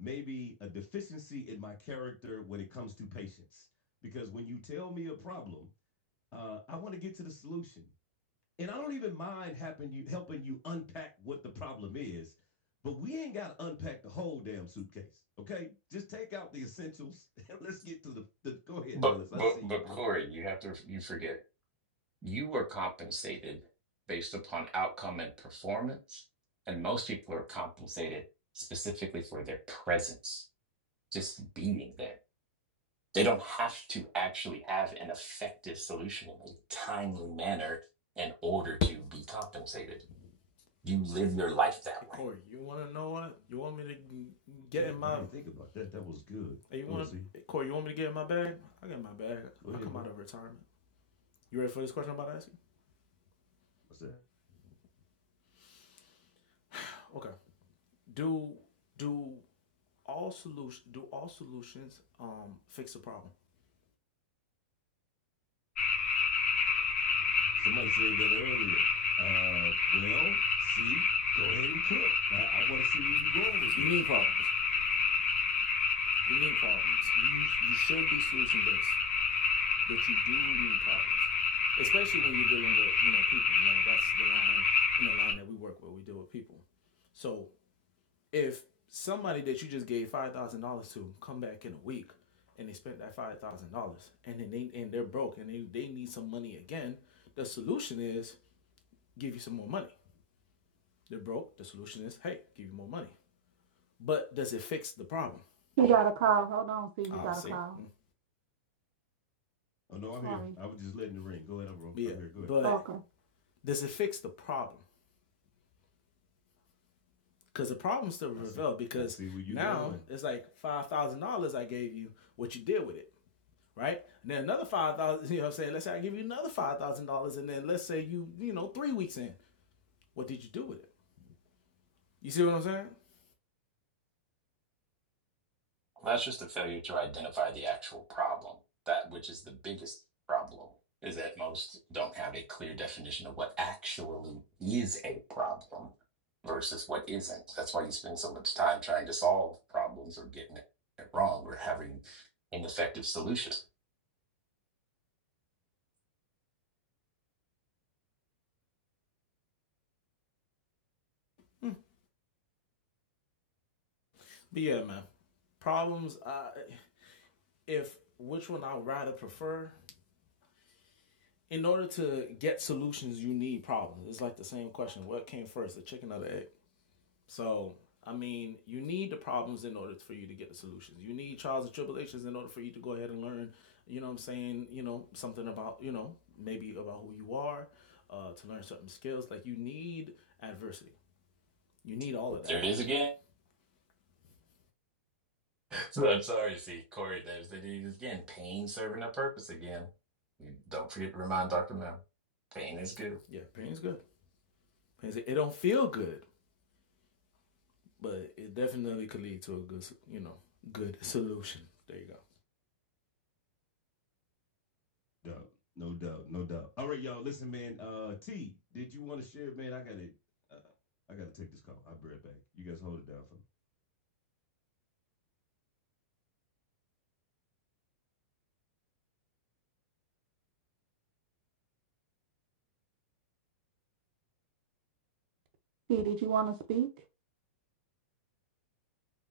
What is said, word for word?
maybe a deficiency in my character when it comes to patience. Because when you tell me a problem, uh, I want to get to the solution. And I don't even mind helping you, helping you unpack what the problem is, but we ain't got to unpack the whole damn suitcase, okay? Just take out the essentials and let's get to the, the go ahead. But, but, but Corey, you have to, you forget, you were compensated based upon outcome and performance, and most people are compensated specifically for their presence, just being there. They don't have to actually have an effective solution in a timely manner in order to be compensated. You live your life that way. Corey, you want to know what? You want me to get in my... Think about that. That was good. Hey, you want to... Corey, you want me to get in my bag? I get in my bag. I come out of retirement. You ready for this question I'm about to ask you? What's that? Okay. Do do all solution do all solutions um fix the problem? Somebody said that earlier. Uh, well, see, go ahead and cook. I, I want to see where you're going with this. You need problems. You need problems. You you should be solution based, but you do need problems, especially when you're dealing with you know people. Like that's the line in the line that we work with. We deal with people. So, if somebody that you just gave five thousand dollars to come back in a week and they spent that five thousand dollars and then they and they're broke and they, they need some money again, the solution is give you some more money. They're broke. The solution is, hey, give you more money. But does it fix the problem? You got a call. Hold on, Steve. You uh, got a see. call. Mm-hmm. Oh, no, I'm Sorry. here. I was just letting the ring. Go ahead, bro. Yeah, here. Go ahead. But okay. Does it fix the problem? Because the problem still revealed. Because now going. It's like five thousand dollars I gave you, what you did with it. Right? And then another five thousand dollars, you know what I'm saying? Let's say I give you another five thousand dollars, and then let's say you, you know, three weeks in. What did you do with it? You see what I'm saying? Well, that's just a failure to identify the actual problem. That which is the biggest problem is that most don't have a clear definition of what actually is a problem versus what isn't. That's why you spend so much time trying to solve problems or getting it wrong or having ineffective solutions. Hmm. But yeah, man, problems. Uh, if which one I'd rather prefer. In order to get solutions, you need problems. It's like the same question. What came first, the chicken or the egg? So, I mean, you need the problems in order for you to get the solutions. You need trials and tribulations in order for you to go ahead and learn, you know what I'm saying, you know, something about, you know, maybe about who you are, uh, to learn certain skills. Like, you need adversity. You need all of that. There it is again. So I'm sorry to see Corey, there's the news again. Pain serving a purpose again. Don't forget to remind Doctor Mel. Pain is good. Yeah, pain is good. Pain is, it don't feel good, but it definitely could lead to a good, you know, good solution. There you go. No, no doubt, no doubt. All right, y'all. Listen, man. Uh, T, did you want to share, man? I gotta, uh, I gotta take this call. I'll be right back. You guys hold it down for me. Did you want to speak?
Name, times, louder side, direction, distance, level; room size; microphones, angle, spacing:
voice 1, 0.0-3.7 4.0-5.7 6.3-7.9 8.6-12.3 12.8-15.1 15.4-20.0 44.7-46.6 46.9-47.3 49.6-50.0 53.9-54.2 67.6-68.9 69.2-71.1 71.3-73.9 109.9-112.5 118.4-118.5 119.0-120.0 215.2-215.5 215.8-220.1 220.5-220.6 221.1-223.4, left 4 dB, 25° left, 0.8 m, -41 dB
voice 2, 18.9-21.4 22.2-23.6 24.1-26.2 26.7-28.2 28.5-30.4 31.1-32.2 33.1-37.8 38.2-39.0 39.3-40.0 40.8-42.2 136.0-138.6 138.9-140.0 140.3-140.7 141.0-145.9 146.4-150.6 151.0-152.2 152.5-153.6 192.4-193.1 195.7-199.9 200.4-202.0 202.5-203.2, right 3 dB, 10° right, 1.0 m, -35 dB
voice 3, 42.1-45.3 46.7-47.1 47.5-49.5 49.9-50.6 51.5-52.5 55.6-56.2 56.7-57.4 58.1-58.6 59.0-59.4 60.1-63.3 73.7-74.5 76.3-79.0 79.9-81.3 81.8-86.6 87.1-87.5 88.3-88.6 88.9-92.1 92.6-98.4 99.2-99.9 101.1-103.1 104.0-105.4 107.1-107.9 111.9-112.8 113.6-114.8 117.5-119.2 119.5-123.1 123.8-129.4 130.2-130.9 132.2-133.0 161.6-161.8 164.2-165.1 165.6-167.3 167.7-169.8 171.5-176.5 177.3-177.8 178.1-190.9 191.8-192.5 203.3-204.0 205.0-206.2 208.0-210.4 210.6-212.2, left 5 dB, 45° left, 0.5 m, -37 dB
sound 1, 65.8-85.3, left 5 dB, 85° left, 0.8 m, -29 dB
voice 4, 105.8-107.8 110.2-110.5 112.6-112.8 235.9-236.9, right 7 dB, 50° right, 0.4 m, -29 dB
3.6 x 2.1 x 2.3 m
supercardioid pair, 155°, 7 cm